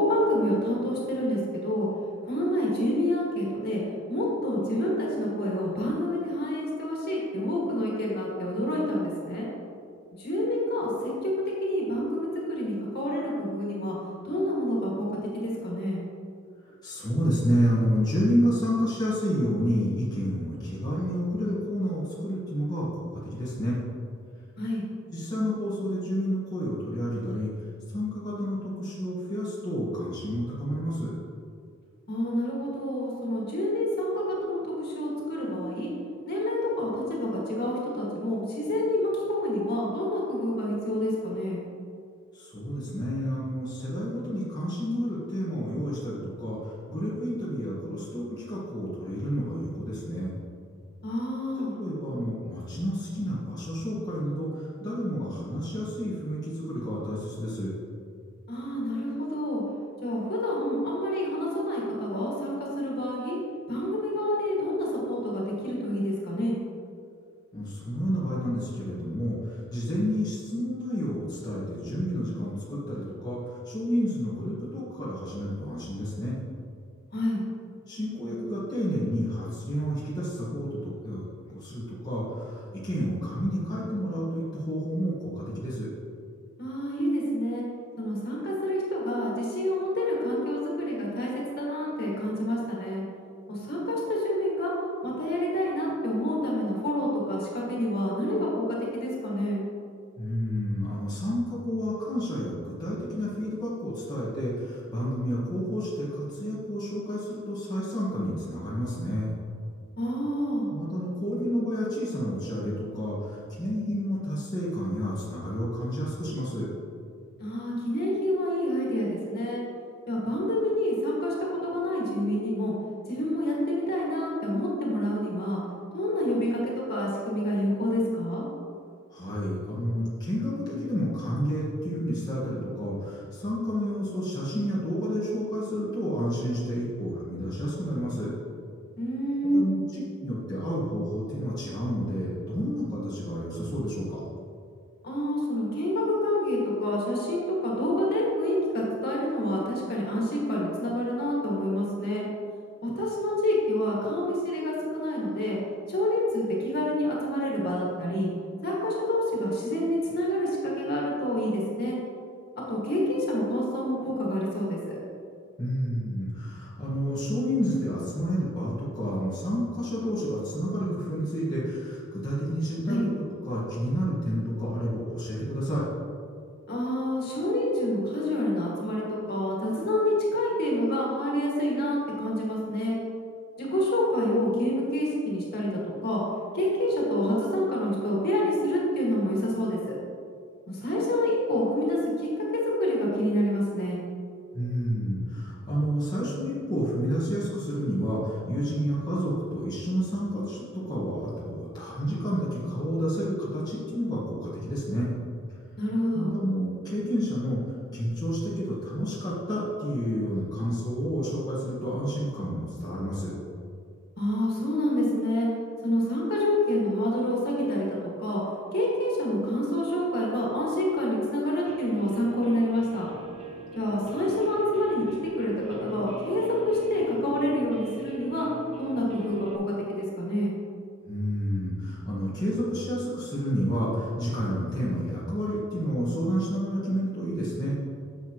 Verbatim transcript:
番組を担当してるんですけど、この前住民アンケートでもっと自分たちの声を番組に反映してほしいって多くの意見があって驚いたんですね。住民が積極的に番組作りに関われる工夫にはどんなものが効果的ですかね？そうですね。あの、住民が参加しやすいように意見を気軽に送れるコーナーを作るっていうのが効果的ですね。はい。実際の放送で住民の声を取り上げたり、参加型の特集を増やすと関心も高まります。ああ、なるほど。その住民参加型の特集を作る場合、年齢とか立場が違う人たちも自然に巻き込むにはどんな工夫が必要ですかね？そうですね。あの、世代ごとに関心のあるテーマを用意したりとか、グループインタビューやクロストーク企画を取り入れるのが有効ですね。ああ、例えば、あの、街の好きな場所紹介など、誰もが話しやすい雰囲気作りが大切です。ああ、なるほど。じゃあ普段あんまり話さない方が参加する場合、番組側でどんなサポートができるといいですかね？うん、そのような場合なんですけれども、事前に質問内容を伝えて準備の時間を作ったりとか、少人数のグループトークから始めると安心ですね。はい。進行役が丁寧に発言を引き出すサポートとえをするとか、意見を紙に書いてもらうといった方法も効果的です。ああ、いいですね。その参加する人が自信を持てる環境づくりが大切だなって感じましたね。もう参加した住民がまたやりたいなって思うためのフォローとか仕掛けには何が効果的ですかね？うーん、あの参加後は感謝や具体的なフィードバックを伝えて、番組や広報誌で活躍を紹介すると再参加につながりますね。ああ、またあの交流の場や小さな打ち上げとか記念品も達成感やつながりを感じやすくします。ああ、記念品はいいアイデアですね。じゃあ番組に参加したことがない住民にも自分もやってみたいなって思ってもらうにはどんな呼びかけとか仕組みが有効ですか？はい、あの見学的でも歓迎っていうふうに伝えたりとか、参加の様子を写真や動画で紹介すると安心して一歩を踏み出しやすくなります。うーまたあん。の地域によって会う方法っていうのは違うので、どんな形が良さそうでしょうか？ああ、その見学歓迎とか写真とか動画で雰囲気が伝えるのは確かに安心感につながるなと思いますね。私の地域は顔見知りが少ないので、少人数で気軽に集まれる場だったり、参加者同士が自然につながる仕掛けがあるといいですね。あと経験者の感想も効果がありそうです。うーん、あの少人数で集まれる場とか、あの参加者同士がつながる工夫について、具体的に知りたいこはい。ととか気になる点とかあれば教えてください。ああ、少人数のカジュアルな集まりとか雑談に近いテーマが入りやすいなって感じますね。自己紹介をゲーム形式にしたりだとか、経験者と初参加の人をペアにするっていうのも良さそうです。最初の一歩を踏み出すきっかけ作りが気になりますね。うーん、あの最初の一歩を踏み出しやすくするには、友人や家族と一緒の参加とかは、あと短時間だけ顔を出せる形っていうのが効果的ですね。なるほど。またあの経験者の緊張したけど楽しかったっていうような感想を紹介すると安心感も伝わります。ああ、そうなんですね。その参加条件のハードルを下げたりだとか、経験者の感想紹介が安心感につながるっていうのは参考になりました。じゃあ最初の集まりに来てくれた方が継続して関われるようにするにはどんな工夫が効果的ですかね？うーん、あの継続しやすくするには、次回のテーマや役割っていうのを相談しながら決めるといいですね。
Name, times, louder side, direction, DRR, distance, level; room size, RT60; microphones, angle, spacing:
voice 1, 0.0-1.9 2.2-3.8 4.1-9.5 10.2-10.9 11.2-11.3 11.6-14.0 14.2-15.1 15.3-16.0 24.6-24.8 32.1-35.9 36.3-41.6 51.0-51.7 58.5-59.6 60.0-63.4 63.7-66.6 77.1-77.4 86.6-87.6 88.0-93.0 93.5-94.7 95.0-99.6 110.0-110.7 117.4-119.6 120.1-122.7 123.1-125.6 125.9-128.5 139.0-139.6 145.0-152.3 152.8-155.6 155.9-158.3 158.6-162.0 162.7-165.0 172.9-173.1 176.7-183.0 183.6-186.2 186.5-190.0 190.7-194.0 205.8-206.4 214.2-215.5 215.8-218.4 218.7-223.1 223.8-225.0 225.4-228.5 228.8-230.5, left 1 dB, 50° left, -4 dB, 2.0 m, -28 dB
voice 2, 16.8-23.8 25.1-27.5 27.9-31.1 42.3-50.4 51.8-54.5 54.8-57.7 67.5-73.4 73.7-76.4 77.9-85.9 100.2-109.3 110.7-116.7 129.1-138.3 139.5-144.2 165.6-175.8 194.5-205.1 206.1-207.6 207.9-213.3 231.1-237.8, equal, 20° left, -8 dB, 1.6 m, -30 dB
Guitar, 221.7-229.6, right 2 dB, 30° right, 0.7 m, -41 dB
10.5 x 7.0 x 3.1 m, 2.3 s
head